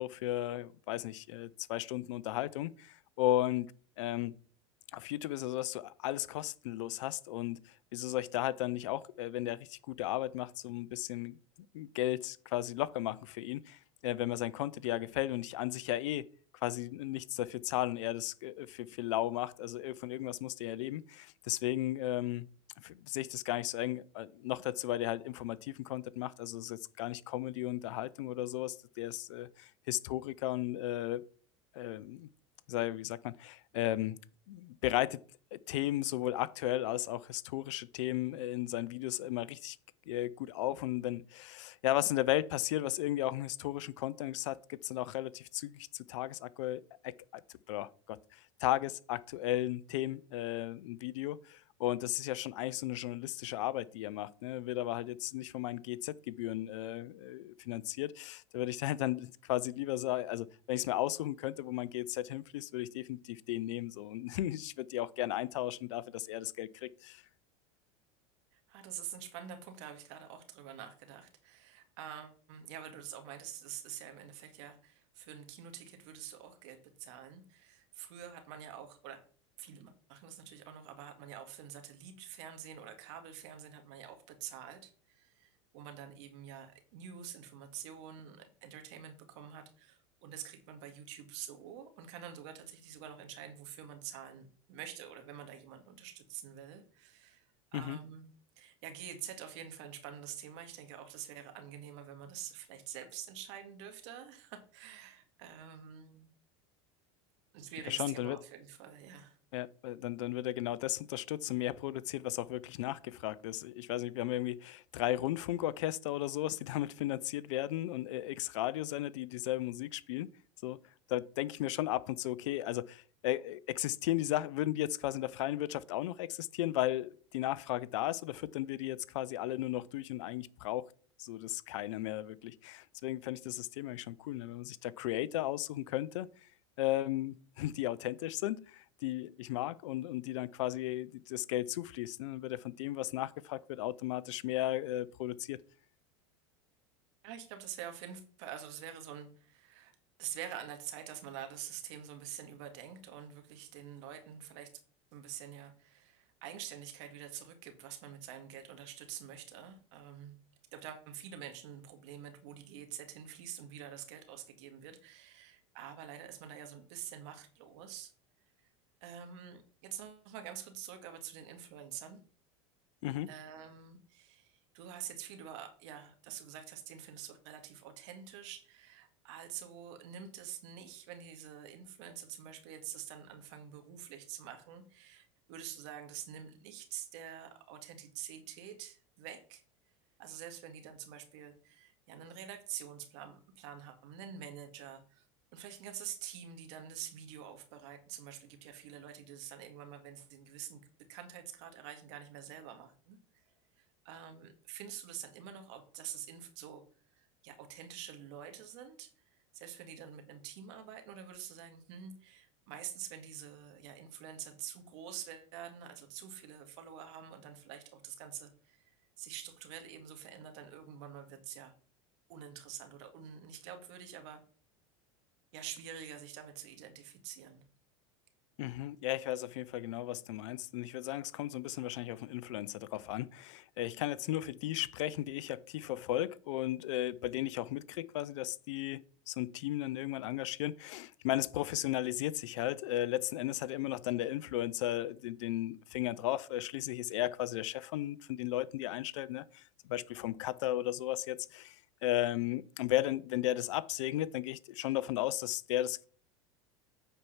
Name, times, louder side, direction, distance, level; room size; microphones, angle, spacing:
voice 1, 0.0-3.7 4.0-4.3 4.9-11.4 11.7-16.3 16.6-22.5 22.8-31.2 31.7-32.3 32.7-34.2 34.5-35.2 35.5-39.8 40.1-47.4 47.7-67.2 97.7-98.0 107.9-108.4 109.5-120.3 120.6-120.8 121.1-130.9 131.2-136.3 136.8-145.6 173.0-173.3 228.6-251.8 252.0-256.1, left 15 dB, 70° left, 0.5 m, -35 dB
voice 2, 68.5-79.2 79.6-98.3 98.6-106.3 107.5-109.4 147.2-154.7 155.1-160.4 160.7-168.1 169.0-172.2 173.3-189.6 190.2-195.3 195.5-200.8 201.1-203.4 203.8-206.8 207.1-218.9 219.2-221.7 222.3-224.4 225.5-227.6, right 10 dB, 65° right, 2.0 m, -47 dB
9.4 x 4.6 x 5.7 m
hypercardioid pair, 95°, 16 cm